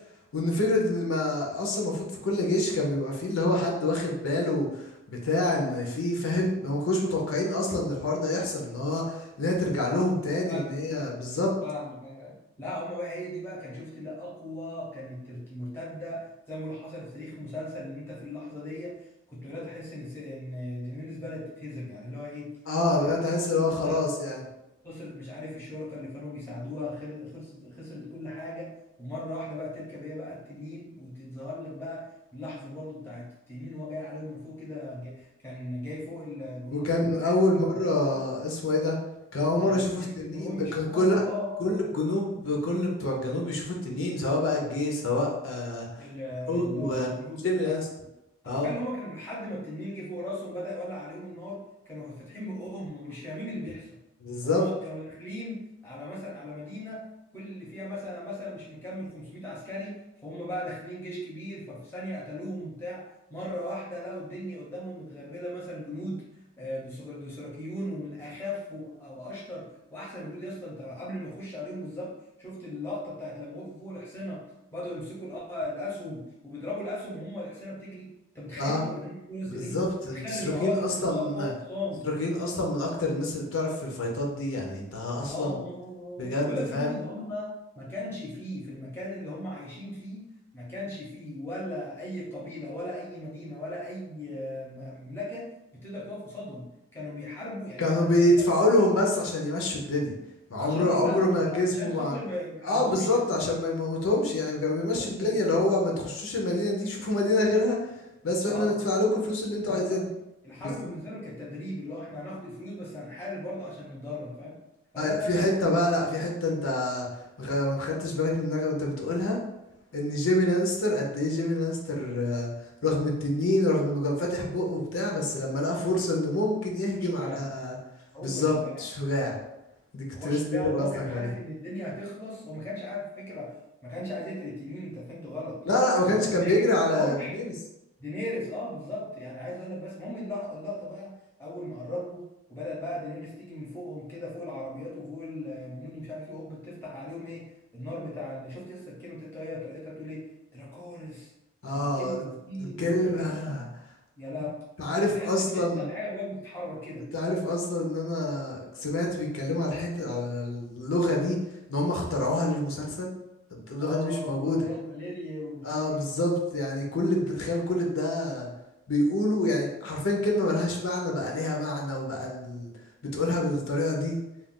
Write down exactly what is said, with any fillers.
وان فكره ان ما اصلا المفروض في كل جيش كان بيبقى فيه اللي هو حد واخد باله بتاع ان في فاهم، ما كانوش متوقعين اصلا ان الحوار ده يحصل، ان هو ان هي ترجع لهم تاني، ان فاهم هي بالظبط. فاهمك أيوة. لا هم بقى هي دي بقى، كان شفت اللي اقوى كانت مرتده زي ما بيقولوا حصل في تاريخ المسلسل، ان انت في اللحظه دي كنت بدات تحس ان س- ان دينيريس بدات تتهزم، يعني اللي هو ايه، اه بجد تحس ان هو خسرت خلاص يعني. خسرت مش عارف الشركاء اللي كانوا بيساعدوها، خل- خسرت خسرت كل حاجه، ومره واحده بقى تركب هي بقى التنين وتظهر لك بقى اللحظه برضو بتاعت التنين وهو جاي عليهم من فوق كده، جاي كان جاي فوق الجنود وكان اول وبتاع. مره اسمه ايه ده، كان اول مره اشوف يكتشف ان هو التنين، كان كل بيشوفوها اه. كل الجنوب كل بتوع الجنوب بيشوفوا التنين، سواء بقى الجيش سواء آه ال- الجنود وسيفيلانس. تخيل اه. هما كانوا لحد ما التنين جه فوق راسهم بدأ يولع عليهم النار، كانوا فاتحين بقهم ومش فاهمين اللي بيحصل. هما بالظبط. كانوا داخلين على مثلا على مدينة كل اللي فيها مثلا مثلا مش مكمل خمسمائة عسكري، فهم بقى داخلين جيش كبير، ففي ثانية قتلوهم وبتاع. مرة واحدة لقوا الدنيا قدامهم متغربلة مثلا جنود آه، دوسر- دوسراكيون، ومن أخف و- وأشطر وأحسن الجنود. يا اسطى أنت قبل ما يخش عليهم بالظبط شفت اللقطة بتاعت لما وقفوا فوق الحصينة، بدأوا يمسكوا الأ- الأسهم وبيضربوا الأسهم وهم الحصينة بتجري. انت متخيل هم اه بادئين يقولوا لسه ايه؟ بالظبط. تخيل التسركين المهارات اصلا المهارات خام. التسركين اصلا من اكتر الناس اللي بتعرف في الفايتات دي، يعني انت اه اصلا اه اه اه بقول بجد لك كمان فاهم. هم ما كانش فيه في المكان اللي هم عايشين فيه، ما كانش فيه ولا اي قبيله ولا اي مدينه ولا اي آه، مملكه بتقدر تقف قصادهم. كانوا بيحاربوا يعني كانوا انت تخيل. بيدفعوا لهم بس عشان يمشوا الدنيا، عمره عشان عمره ما لا عشان كسبوا مع. خاطر ما ما اه يحاربوهمش بالظبط، يكسبوا. عشان ما يموتهمش يعني، كانوا بيمشوا الدنيا اللي هو ما تخشوش المدينة دي، شوفوا مدينة غيرها، بس واحنا اه ندفع لكم الفلوس اللي انتوا هو عايزينها. الحرب بز... بالنسبه لهم كانت تدريب، اللي هو احنا هناخد الفلوس بس هنحارب برضه عشان نتدرب، فاهم. فلا آه لا في كانت حتة بقى، لا في حتة انت ما خ- ما خدتش بالك منها وانت بتقولها، ان جيمي لانستر قد ايه جيمي لانستر آه، رغم التنين، رغم انه كان فاتح بقه وبتاع، بس لما لقى فرصة انه ممكن يهجم شجاع، على. هو بالظبط شجاع. شجاع. دي كنت هو لسه شجاع بقول وهو كان لك عارف عليها. ان الدنيا هتخلص، هو ما كانش عارف فكره، ما كانش عايز يقتل التنين، انت فهمت غلط. لا لا ما هو كانش، كان بيجري دينيريس على اه، دينيريس. دينيريس اه بالظبط. يعني عايز اقول لك بس المهم اللق- اللقطه بقى اول ما قربوا وبدات بقى دينيريس تيجي من فوقهم كده، فوق العربيات وفوق الجنود ومش عارف ايه، هوب بتفتح عليهم ايه النار بتاع ال- شفت لسه الكلمه بتاعتها هي طريقتها بتقول ايه؟ دراكورس. الكلمه اه دي الكلمة. بص، يا لا، انت عارف تحس ان في اصلا حاجه جواك بتتحرك كده. انت عارف اصلا ان انا سمعت بيتكلموا على الحته على اللغه دي، ان هم اخترعوها للمسلسل، اللغه دي مش اه اللي هي موجوده. الفاليريا ومش اه عارف ايه. بالظبط، يعني كل ده تخيل كل ده بيقولوا، يعني حرفيا كلمه ملهاش معنى بقى ليها معنى، وبقى ال- بتقولها بالطريقه دي.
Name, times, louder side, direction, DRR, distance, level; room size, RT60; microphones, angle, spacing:
voice 1, 0.3-11.5 22.7-24.4 36.7-39.0 39.3-41.2 41.6-45.9 46.5-47.1 47.4-47.8 48.4-48.7 54.2-54.7 78.6-78.8 79.5-81.5 82.2-85.6 86.2-86.9 97.8-100.1 100.5-102.2 102.6-107.8 108.2-110.1 115.0-117.1 117.4-119.4 119.9-122.5 122.8-127.8 128.2-129.4 129.9-131.3 135.7-137.5 151.6-152.2 152.6-153.7 154.8-155.8 157.1-161.4 161.7-163.1 163.5-164.6 165.6-168.5 168.9-172.7 173.0-174.2, left 1 dB, 70° left, -1 dB, 0.5 m, -27 dB
voice 2, 10.5-10.8 11.6-22.5 22.9-23.1 23.5-24.1 24.8-28.7 29.0-38.2 39.5-41.9 46.0-47.8 48.4-51.6 51.9-53.9 54.4-57.1 57.3-63.0 63.3-66.2 66.6-72.1 72.4-74.4 74.7-78.1 78.3-79.8 80.0-82.1 85.3-90.3 90.5-98.3 100.6-103.5 104.9-105.6 108.5-108.8 109.7-110.0 110.4-114.6 114.9-115.7 127.0-127.4 128.1-128.8 130.2-133.5 133.8-135.6 136.0-137.4 138.0-141.1 141.4-142.2 142.5-150.3 150.5-151.3 151.7-153.6 154.1-154.6 155.1-157.1 163.8-166.1, left 1 dB, 10° left, -5 dB, 0.7 m, -37 dB
2.4 x 2.2 x 3.6 m, 0.92 s
head